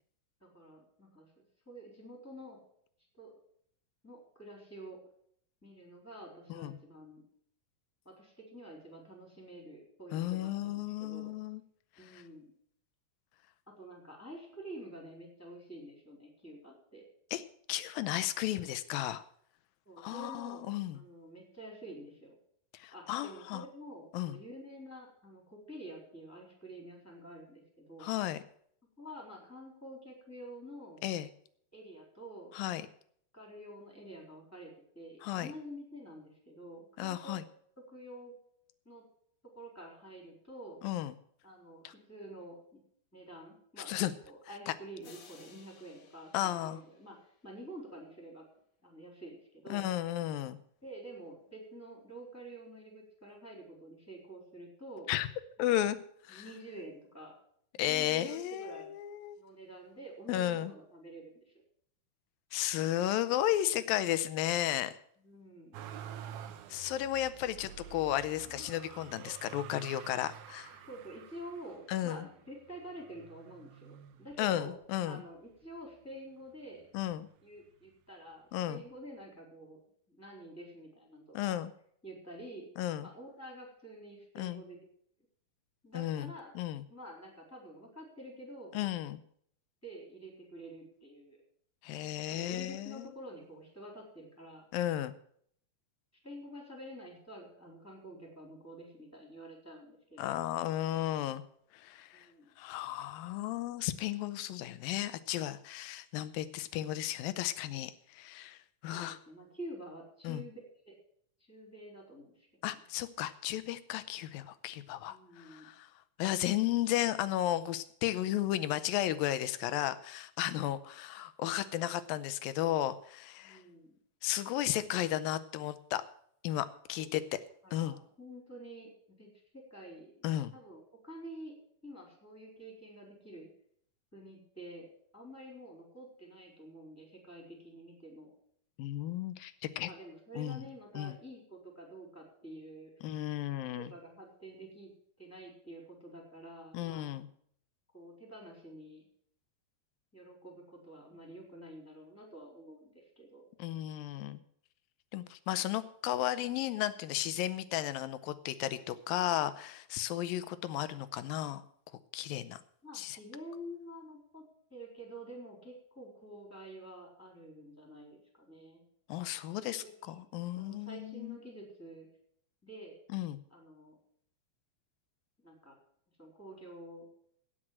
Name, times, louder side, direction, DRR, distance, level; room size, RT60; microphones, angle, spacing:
voice 1, 0.4-1.3 1.7-2.6 3.1-3.3 4.0-5.0 5.6-7.2 8.0-11.3 12.0-12.5 13.7-17.0 19.9-20.7 20.9-22.3 22.9-28.1 29.0-31.0 31.7-32.8 33.3-37.5 37.9-38.3 38.9-39.0 39.5-40.8 41.4-42.8 43.1-47.2 47.4-48.4 48.8-49.8 50.8-55.1 56.3-57.3 57.9-58.9 59.4-61.4 65.2-65.8 67.5-67.6 70.9-74.8 75.0-76.8 77.4-79.8 80.1-81.6 82.0-82.7 83.0-84.8 85.8-86.5 86.9-88.8 89.8-91.4 92.3-94.7 96.2-100.4 102.1-102.5 108.9-110.9 111.5-112.7 115.1-115.8 123.4-124.0 126.9-127.0 127.6-130.2 130.5-131.6 131.8-133.5 134.1-138.3 139.8-142.9 143.7-144.9 145.2-147.1 147.9-149.1 150.1-153.5 162.8-164.4 164.7-168.8 169.6-170.3 170.6-172.1 172.6-173.0 173.5-174.0 175.4-175.8 176.2-177.1, right 1 dB, 5° left, 1 dB, 3.7 m, -49 dB
voice 2, 10.1-11.6 12.0-12.2 17.3-17.4 17.7-19.2 20.0-21.0 22.7-23.6 24.1-24.4 28.0-28.4 31.0-31.3 32.5-32.9 35.2-35.5 37.0-37.4 40.8-41.2 41.8-41.9 43.9-44.1 44.7-44.8 46.3-46.8 49.7-50.6 55.1-55.3 55.6-56.0 56.2-56.5 57.8-59.4 60.3-60.7 62.5-64.9 66.7-70.8 71.9-72.3 74.4-75.2 76.9-77.3 78.5-78.8 81.3-81.7 82.8-83.1 84.4-84.6 85.9-86.8 88.7-89.2 91.8-93.1 94.7-95.1 100.2-101.4 101.7-102.3 102.6-109.2 110.2-110.4 112.6-115.9 116.2-123.6 124.2-126.0 126.4-127.4 127.7-128.0 130.2-130.5 138.8-139.9 140.3-140.7 141.0-141.2 143.0-143.9 146.7-147.3 153.6-154.4 155.1-161.6 162.1-162.6 162.9-163.2 169.1-171.4 173.1-173.4, left 13 dB, 80° left, 13 dB, 2.5 m, -34 dB
sound 1, 45.0-47.7, left 6 dB, 55° left, 2.3 m, -59 dB
Motor vehicle (road), 65.7-74.9 75.5-76.3 76.5-77.7 78.7-78.8, right 9 dB, 90° right, 2.8 m, -50 dB
17.0 x 6.2 x 7.4 m, 0.65 s
omnidirectional pair, 4.2 m